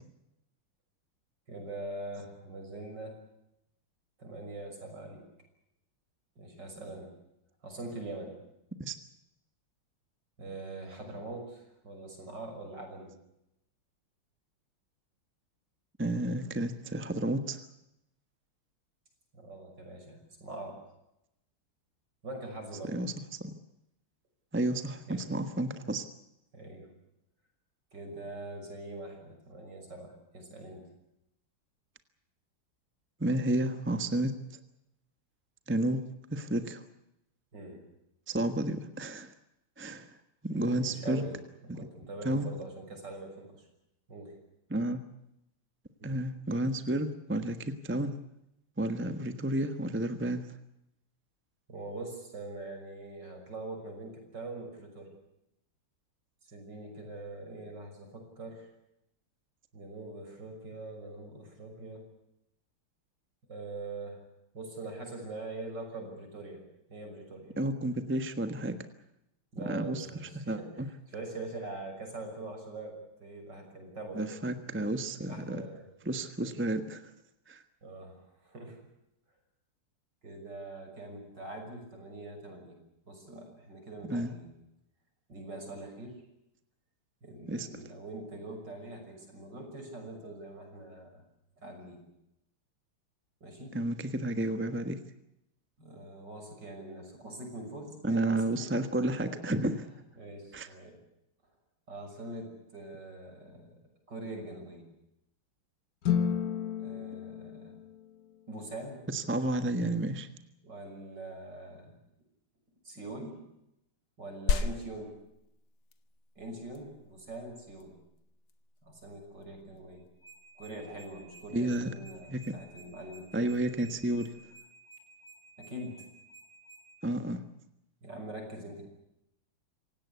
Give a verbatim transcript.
كده ما زلنا تمانية سبعة ليك. ماشي هسأل أنا. عاصمة اليمن أه حضرموت ولا صنعاء ولا عدن؟ آه كانت حضرموت. غلط يا باشا، صنعاء. بنك الحظ بقى. أيوة صح صح. أيوة صح كان صنعاء في بنك الحظ. أيوة كده زي ما احنا تمانية سبعة. اسأل أنت. ما هي عاصمة جنوب أفريقيا؟ مم. صعبة دي بقى. جوهانسبرج كنت متابعها برضه عشان كأس عالم ألفين واتناشر. ممكن آه. آه. جوهانسبرج ولا كيب تاون ولا بريتوريا ولا دربان؟ هو بص أنا يعني هتلخبط ما بين كيب تاون وبريتوريا، بس اديني كده إيه لحظة أفكر. جنوب أفريقيا جنوب أفريقيا أه بص أنا حاسس إنها هي الأقرب بريتوريا. هي بريتوريا. هو كومبيتيش ولا حاجة؟ آه بص مش هفهم. ماشي يا باشا، كأس عام ألفين وعشرة ده كنت إيه الواحد كان متابعه. دفعك بص فلوس فلوس بلد. اه كده كام تعادل؟ تمانية تمانية. بص بقى احنا كده متعادلين. ديك بقى سؤال أخير. اسأل. لو أنت جاوبت عليه هتكسب، ما جاوبتش هنفضل زي ما احنا متعادلين. ماشي؟ أنا كده كده هجاوب، عيب عليك. آه واثق يعني من نفسك، واثق من فوز؟ أنا بص عارف كل حاجة. ماشي تمام. عاصمة آه كوريا الجنوبية آه بوسان بس صعبة عليا يعني. ماشي. ولا سيول ولا إنشيون؟ إنشيون بوسان سيول. عاصمة كوريا الجنوبية، كوريا الحلوة مش كوريا هي هي كانت بتاعت المعلم. أيوة هي كانت سيول. أكيد. اه اه يا عم ركز انت.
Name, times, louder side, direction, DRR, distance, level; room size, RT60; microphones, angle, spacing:
voice 1, 1.5-3.2 4.2-5.2 6.4-7.1 7.6-8.4 10.4-13.1 19.3-20.9 22.2-22.9 25.1-25.2 25.8-25.9 26.5-26.9 27.9-30.9 37.5-37.8 40.5-41.4 41.7-43.7 44.1-44.4 46.0-46.2 51.7-55.1 56.5-58.7 59.7-62.0 63.5-64.2 64.5-66.6 66.9-67.6 69.5-70.8 71.1-74.4 74.7-75.8 77.8-78.8 80.2-82.8 83.1-84.5 85.3-86.2 87.2-91.2 91.6-92.1 93.4-93.8 95.8-98.9 99.3-99.4 100.2-101.0 101.9-103.8 104.1-104.8 106.8-107.8 108.5-109.0 110.6-111.9 112.8-113.4 114.2-115.1 116.4-117.9 118.8-120.0 120.6-123.9 125.6-126.0 128.0-128.8, right 2 dB, 50° right, 4 dB, 6.9 m, -43 dB
voice 2, 16.0-17.6 22.9-23.1 23.4-23.5 24.5-26.1 33.2-34.6 35.7-36.0 36.3-36.8 38.3-39.3 39.8-40.2 40.4-41.2 41.7-41.8 42.2-42.5 44.7-45.0 46.0-48.2 48.8-50.6 67.6-68.8 69.6-70.1 70.3-70.6 74.1-75.6 76.0-77.1 77.5-77.6 84.0-84.3 87.5-87.7 93.7-95.0 98.0-99.8 100.5-100.7 109.1-110.3 121.5-121.9 122.3-122.5 123.3-124.3 127.0-127.4, right 1 dB, 10° right, 8 dB, 0.9 m, -31 dB
sound 1, 106.0-108.4, left 8 dB, 50° left, 1.5 m, -32 dB
sound 2, 114.5-124.5, left 5 dB, 85° left, 2.3 m, -39 dB
sound 3, 120.0-126.8, right 3 dB, 70° left, 4.8 m, -53 dB
27.0 x 17.0 x 8.3 m, 0.84 s
omnidirectional pair, 2.3 m